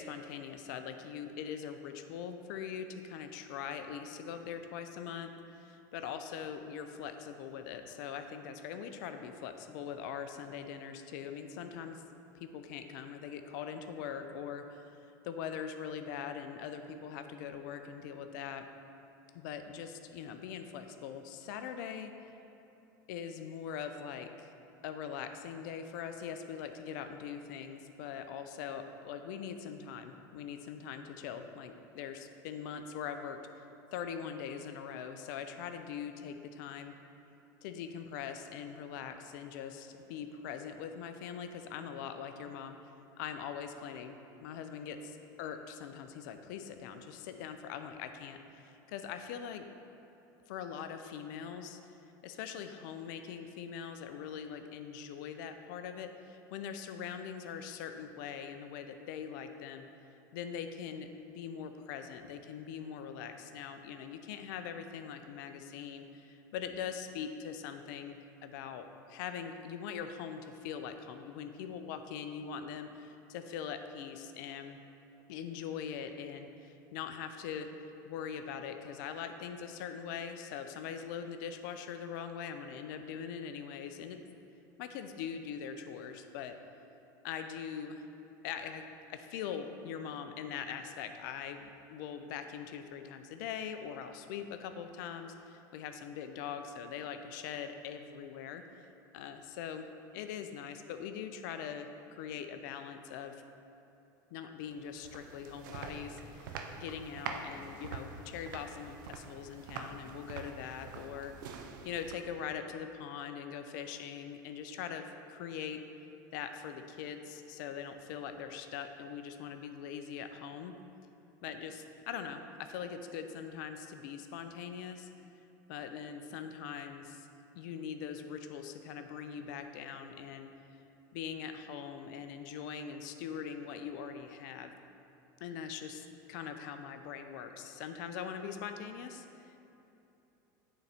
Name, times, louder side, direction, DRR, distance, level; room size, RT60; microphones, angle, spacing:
voice 1, 0.0-5.3 5.6-12.0 12.4-14.8 15.2-18.6 19.3-22.3 23.1-24.5 24.8-33.4 33.9-36.9 37.6-42.8 43.2-49.6 50.5-51.8 52.2-59.9 60.3-68.8 69.1-74.8 75.3-84.2 84.8-86.5 87.2-88.1 88.4-88.8 89.1-98.9 99.1-99.9 100.1-103.4 104.3-111.3 111.8-115.8 116.3-120.7 121.4-125.1 125.7-127.3 127.5-130.5 131.1-134.7 135.4-139.6, left 7 dB, 75° left, 7 dB, 0.5 m, -42 dB
sound 1, 104.7-112.5, right 5 dB, 80° right, 0.5 m, -45 dB
8.8 x 4.0 x 3.4 m, 2.9 s
supercardioid pair, 100°, 10 cm